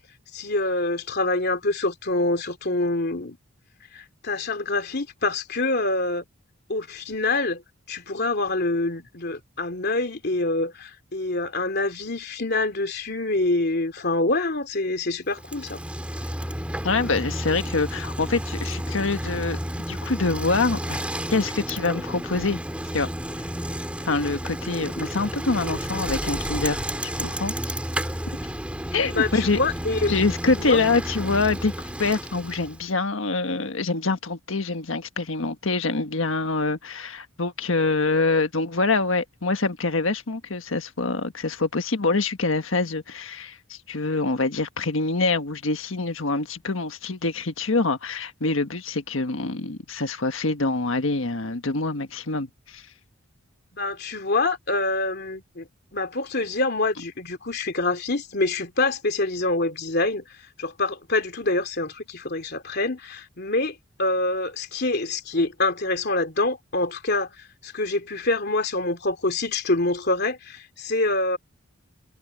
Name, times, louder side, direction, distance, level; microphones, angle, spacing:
voice 1, 0.3-3.4 3.9-6.2 6.7-7.6 7.9-15.8 29.1-30.2 30.6-30.8 53.7-55.7 55.9-60.2 60.6-67.3 67.6-71.4, left 2 dB, 55° left, 3.0 m, -26 dB
Bicycle, 15.3-32.9, equal, 5° right, 2.6 m, -31 dB
voice 2, 16.8-19.6 19.9-21.0 21.3-22.6 22.9-23.1 24.0-27.5 28.9-29.6 30.1-52.8, left 3 dB, 80° left, 1.4 m, -25 dB
head